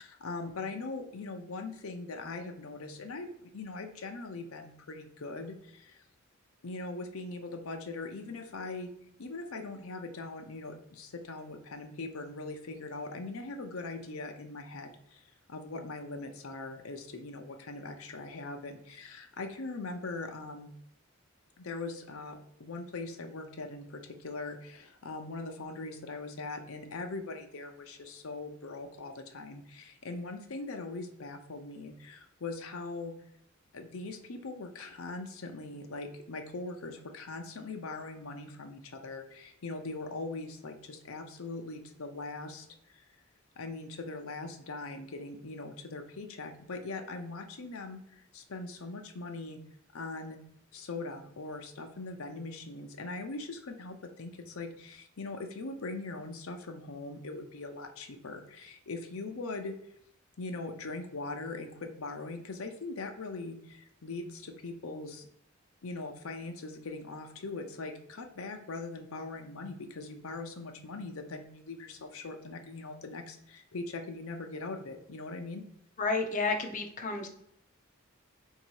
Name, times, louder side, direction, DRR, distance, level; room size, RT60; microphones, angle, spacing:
voice 1, 0.0-6.0 6.6-8.9 9.2-20.7 21.6-33.1 33.7-43.1 43.6-49.6 49.9-50.4 50.7-59.7 60.4-65.3 65.8-75.6, left 3 dB, 75° left, 4 dB, 0.7 m, -41 dB
voice 2, 76.0-77.3, left 3 dB, 40° left, 3 dB, 0.6 m, -31 dB
3.9 x 2.8 x 4.5 m, 0.74 s
head